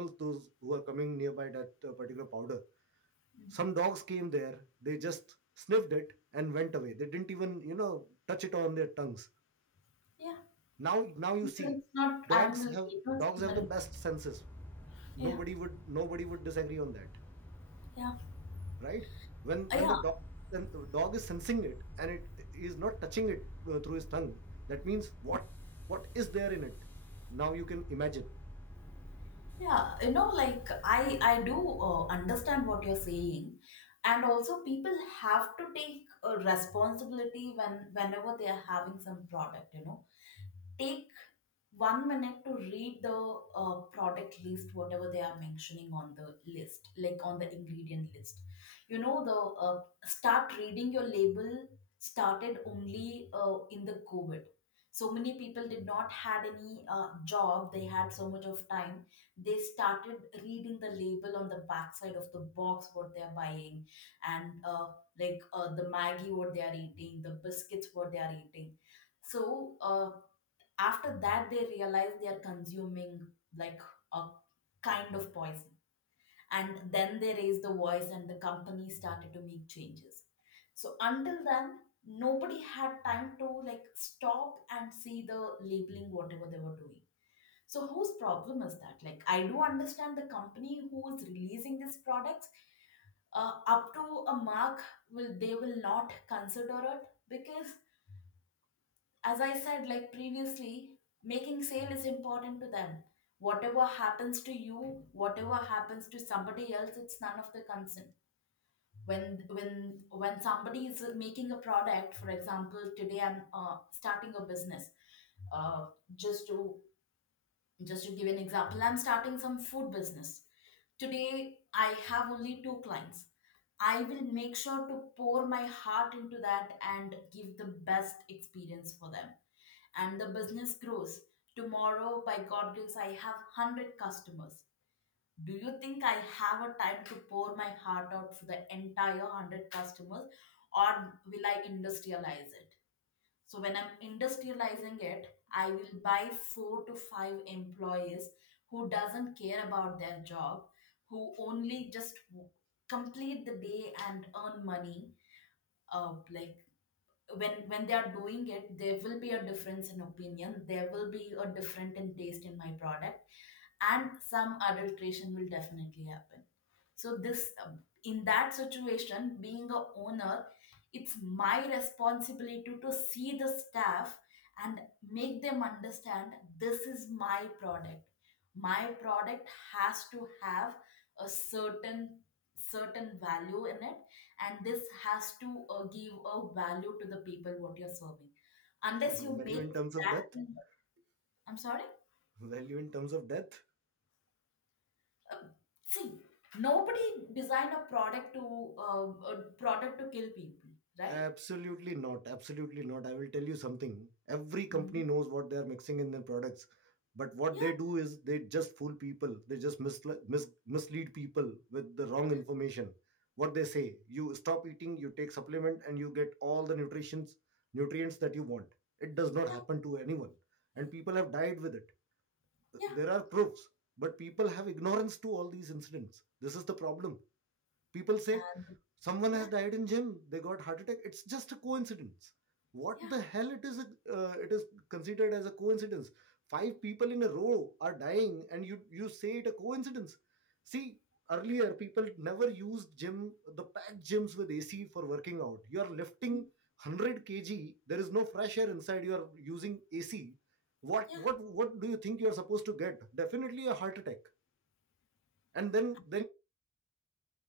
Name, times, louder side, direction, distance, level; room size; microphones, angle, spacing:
voice 1, 0.0-2.6 3.5-5.2 5.7-9.3 10.8-11.7 12.3-12.9 13.1-14.4 15.2-17.1 18.8-19.1 19.4-20.1 20.5-22.2 22.5-24.4 24.7-25.4 25.9-26.7 27.3-28.3 189.2-190.2 192.4-193.6 201.1-206.6 207.2-212.9 213.4-217.3 217.7-218.7 219.0-220.3 220.8-221.8 222.9-223.7 224.0-226.1 226.4-227.2 227.9-228.5 229.0-232.1 232.7-236.1 236.5-240.2 240.7-241.0 241.3-246.5 246.8-250.3 250.8-254.2 255.5-256.2, right 3 dB, 55° right, 0.6 m, -36 dB
voice 2, 11.4-13.7 15.0-15.4 18.0-18.3 18.6-18.8 19.7-20.0 25.3-25.4 29.6-40.5 40.8-41.3 41.7-48.3 48.6-51.7 52.0-54.5 54.9-59.0 59.4-69.0 69.3-70.3 70.8-74.4 74.8-75.7 76.5-80.1 80.5-87.0 87.7-92.5 93.3-97.8 99.2-101.0 101.2-103.0 103.4-108.1 109.0-115.2 115.5-116.8 117.8-120.4 121.0-123.2 123.8-129.3 129.7-131.2 131.6-134.5 135.4-142.6 143.5-148.3 148.7-150.7 151.1-152.5 152.9-155.4 155.9-156.6 157.3-166.4 167.0-174.2 174.6-178.0 178.5-180.9 181.2-182.2 182.7-188.3 188.8-190.6 191.5-192.0 195.3-195.5 195.9-201.2 204.7-205.0 207.5-207.7 219.4-219.6 222.8-223.0 228.3-228.5 229.3-229.5 233.0-233.2 246.3-246.4 251.1-251.2, left 6 dB, 65° left, 0.4 m, -36 dB
sound 1, 13.4-33.3, equal, 10° left, 0.6 m, -48 dB
3.1 x 2.9 x 3.5 m
head